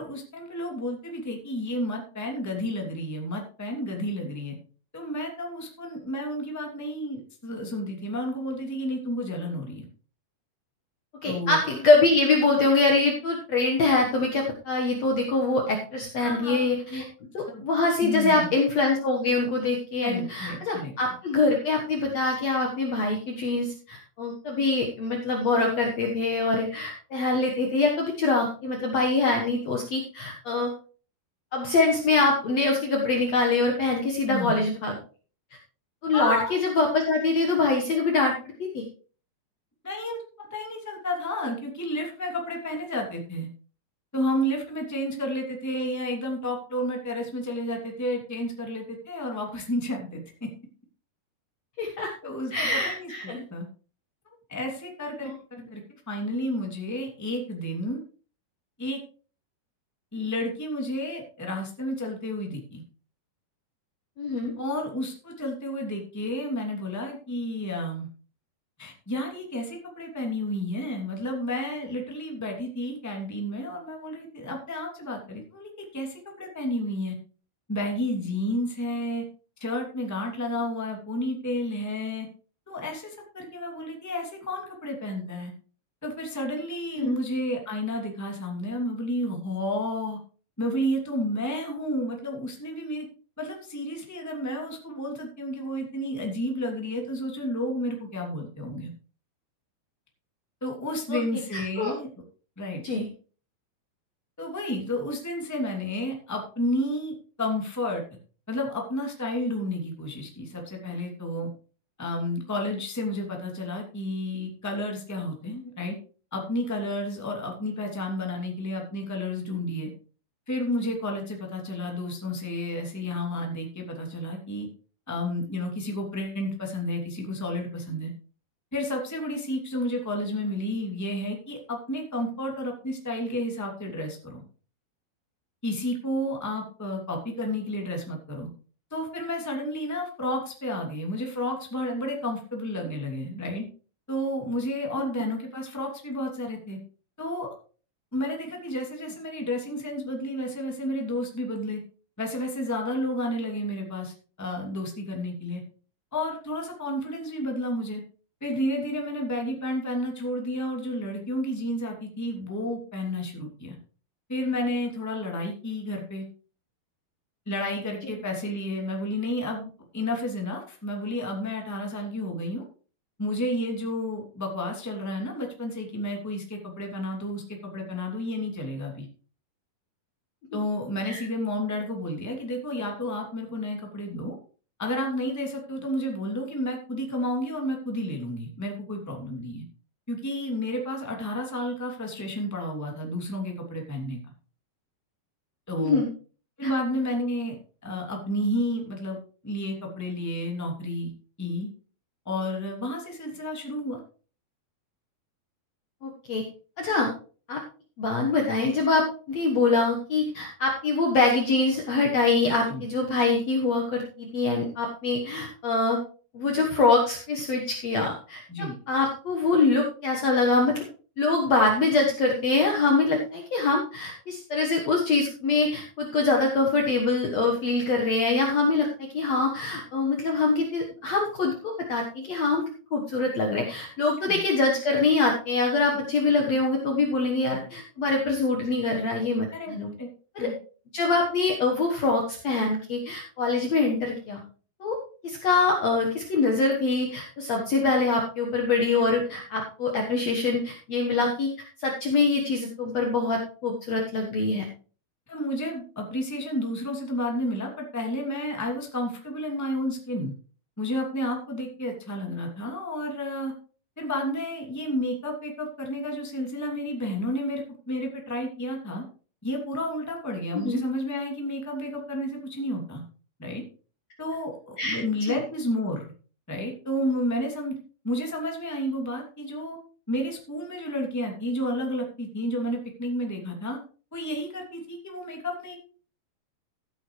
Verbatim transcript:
और उस टाइम पे लोग बोलते भी थे कि ये मत पहन गधी लग रही है, मत पहन गधी लग रही है। तो मैं तब उसको मैं उनकी बात नहीं स सुनती थी। मैं उनको बोलती थी कि नहीं तुमको जलन हो रही है। ओके, तो आप कभी ये भी बोलते होंगे अरे ये तो ट्रेंड है, तुम्हें क्या पता, ये तो देखो वो एक्ट्रेस हाँ, पहनती हाँ, है, वो तो मतलब वो हँसी जैसे आप हुँ, इन्फ्लुएंस हो गए उनको देख के एंड करेक्ट, करेक्ट, अच्छा, करेक्ट। आपके घर पे आपने बताया कि आप अपने भाई की जीन्स अ, कभी मतलब बोरो करते थे और पहन लेते थे या कभी चुरा के, मतलब भाई है नहीं तो उसकी अ, अब्सेंस में आपने उसके कपड़े निकाले और पहन के सीधा हुँ। कॉलेज भाग गए। तो लौट हाँ, के जब वापस आती थी तो भाई से कभी डाँट पड़ती थी? नहीं उसको पता ही नहीं चलता था क्योंकि लिफ्ट में कपड़े पहने जाते थे। तो हम लिफ्ट में चेंज कर लेते थे या एकदम टॉप फ्लोर में टेरेस में चले जाते थे, चेंज कर लेते थे और वापस नीचे आते थे। तो उसको पता ही नहीं चलता था। ऐसे कर कर के, कर कर के फाइनली मुझे एक दिन एक लड़की मुझे रास्ते में चलते हुए दिखी हुँ, हुँ। और उसको चलते हुए देख के मैंने बोला कि अ, यार ये कैसे कपड़े पहनी हुई है? मतलब मैं लिटरली बैठी थी कैंटीन में और मैं बोल रही थी अपने आप से बात कर रही थी। बोली कि कैसे कपड़े पहनी हुई हैं? बैगी जीन्स है, शर्ट में गांठ लगा हुआ है, पोनीटेल है। तो ऐसे सब करके मैं बोली थी ऐसे कौन कपड़े पहनता है? तो फिर सडनली हुँ, मुझे आईना दिखा सामने और मैं बोली हाँ, मैं बोली ये तो मैं हूँ। मतलब उसने भी मेरी मतलब सीरियसली अगर मैं उसको बोल सकती हूँ कि वो इतनी अजीब लग रही है तो सोचो लोग मेरे को क्या बोलते होंगे। तो उस दिन ओके, से तो राइट, जी। तो वही, तो उस दिन से मैंने अपनी कम्फ़र्ट मतलब अपना स्टाइल ढूँढने की कोशिश की। सबसे पहले तो अम, कॉलेज से मुझे पता चला कि कलर्स क्या होते हैं, राइट? अपनी कलर्स और अपनी पहचान बनाने के लिए अपने कलर्स ढूँढिए। फिर मुझे कॉलेज से पता चला, दोस्तों से ऐसे यहाँ-वहाँ देख के पता चला कि अम, यू नो किसी को प्रिंट पसंद है, किसी को सॉलिड पसंद है। फिर सबसे बड़ी सीख जो मुझे कॉलेज में मिली ये है कि अपने कंफर्ट और अपने स्टाइल के हिसाब से ड्रेस करो। किसी को आप कॉपी करने के लिए ड्रेस मत करो। तो फिर मैं सडनली ना फ्रॉक्स पे आ गई। मुझे फ्रॉक्स बड़े बड़े कंफर्टेबल लगने लगे, राइट? तो मुझे और बहनों के पास फ्रॉक्स भी बहुत सारे थे। तो मैंने देखा कि जैसे-जैसे मेरी ड्रेसिंग सेंस बदली वैसे-वैसे मेरे दोस्त भी बदले। वैसे-वैसे ज़्यादा लोग आने लगे मेरे पास अ, दोस्ती करने के लिए और थोड़ा-सा कॉन्फिडेंस भी बदला मुझे। फिर धीरे-धीरे मैंने बैगी पैंट पहनना छोड़ दिया और जो लड़कियों की जीन्स आती थी वो पहनना शुरू किया। फिर मैंने थोड़ा लड़ाई की घर पे, लड़ाई जी। करके पैसे लिए। मैं बोली नहीं अब इनफ इज़ इनफ। मैं बोली अब मैं अठारह साल की हो गई हूँ। मुझे ये जो बकवास चल रहा है ना बचपन से कि मेरे को इसके कपड़े पहना दो, उसके कपड़े पहना दो, ये नहीं चलेगा अभी। तो मैंने सीधे मॉम-डैड को बोल दिया कि देखो या तो आप मेरे को नए कपड़े दो, अगर आप नहीं दे सकते हो तो मुझे बोल दो कि मैं खुद ही कमाऊँगी और मैं खुद ही ले लूँगी, मेरे को कोई प्रॉब्लम नहीं है। क्योंकि मेरे पास अठारह साल का फ्रस्ट्रेशन पड़ा हुआ था दूसरों के कपड़े पहनने का। हुँ, तो हुँ। फिर बाद में मैंने अ, अपनी ही मतलब लिए कपड़े लिए, नौकरी की और वहाँ से सिलसिला शुरू हुआ। ओके। अच्छा, आप एक बात बताएँ, जब आपने बोला कि आपने वो बैगी जीन्स हटाई, जी। आपके जो भाई की हुआ करती थी एंड आपने अ, वो जो फ्रॉक्स पे स्विच किया, तब जी। आपको वो लुक कैसा लगा? मतलब लोग बाद में जज करते हैं, हमें लगता है कि हम इस तरह से उस चीज़ में खुद को ज़्यादा कंफर्टेबल अ, फ़ील कर रहे हैं या हमें लगता है कि हाँ अ, मतलब हम कितने हम खुद को बताते हैं कि हाँ, हम कितने खूबसूरत लग रहे हैं। लोग तो करेक्ट, देखिए जज करने ही आते हैं, अगर आप अच्छे भी लग रहे होंगे तो भी बोलेंगे यार तुम्हारे ऊपर सूट नहीं कर रहा, ये मत करेक्ट, पहनो। करेक्ट, पर करेक्ट। जब आपने अ, वो फ्रॉक्स पहन के कॉलेज में एंटर किया, तो किसका अ, किसकी नज़र थी जो सबसे पहले आपके ऊपर पड़ी और आपको एप्रिसिएशन ये मिला कि सच में ये चीज़ तुम पर बहुत खूबसूरत लग रही है? तो मुझे एप्रिसिएशन दूसरों से तो बाद में मिला बट पहले मैं I was comfortable in my own skin. मुझे अपने आप को देख के अच्छा लग रहा था और अ, फिर बाद में ये मेकअप-वेकअप करने का जो सिलसिला मेरी बहनों ने मेरे को मेरे पे ट्राई किया था, ये पूरा उल्टा पड़ गया। मुझे हुँ, समझ में आया कि मेकअप-वेकअप करने से कुछ नहीं होता, राइट? तो less ji. Is more, right? तो मैंने सम मुझे समझ में आई वो बात कि जो मेरे स्कूल में जो लड़कियाँ थी, जो अलग लगती थी, जो मैंने पिकनिक में देखा था, वो यही करती थी कि वो मेकअप नहीं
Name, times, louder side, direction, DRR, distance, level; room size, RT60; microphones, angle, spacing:
voice 1, 0.0-4.6 4.9-9.9 11.2-11.6 16.2-16.6 16.9-17.0 17.5-17.7 18.0-18.5 20.0-20.9 34.2-34.6 36.1-36.5 39.8-43.5 44.1-50.5 52.2-53.7 54.5-58.0 58.8-59.0 60.1-62.8 64.6-68.1 68.8-77.2 77.7-79.2 79.6-82.3 82.7-85.5 86.0-90.2 90.6-93.1 93.4-98.9 100.6-102.1 102.6-102.8 104.4-108.0 108.5-111.5 112.0-116.0 116.3-119.9 120.5-124.7 125.1-128.1 128.7-134.4 135.6-138.5 138.9-143.6 144.1-146.8 147.2-147.5 148.1-151.8 152.2-155.6 156.1-158.0 158.4-163.8 164.3-166.3 167.5-172.6 173.2-179.1 180.5-184.4 184.8-189.6 190.1-194.2 195.7-196.0 196.6-197.6 197.8-199.2 199.4-201.1 201.4-201.7 202.3-204.0 212.7-212.8 218.5-218.7 234.2-234.4 235.9-236.0 239.5-240.1 240.4-240.5 255.3-260.3 260.8-263.5 264.0-269.0 269.4-273.0 273.4-273.6 274.2-276.1 276.5-277.8 278.0-279.8 280.1-283.8 284.1-285.8, left 1 dB, 5° left, 1 dB, 1.8 m, -31 dB
voice 2, 11.2-17.0 17.3-30.7 31.5-35.0 36.0-38.8 51.8-52.1 52.5-53.4 55.2-55.4 64.2-64.5 86.9-87.1 101.1-101.9 102.8-103.1 181.0-181.2 195.8-196.1 196.6-196.7 206.0-206.4 206.8-207.1 207.5-207.6 208.0-216.0 216.3-220.9 221.2-232.7 232.9-239.9 240.4-240.5 240.9-244.4 244.8-245.0 245.2-251.5 251.8-254.7 270.5-270.8 274.8-275.0 275.3-275.4, left 3 dB, 55° left, 1 dB, 2.0 m, -24 dB
14.5 x 9.2 x 3.2 m, 0.38 s
omnidirectional pair, 4.5 m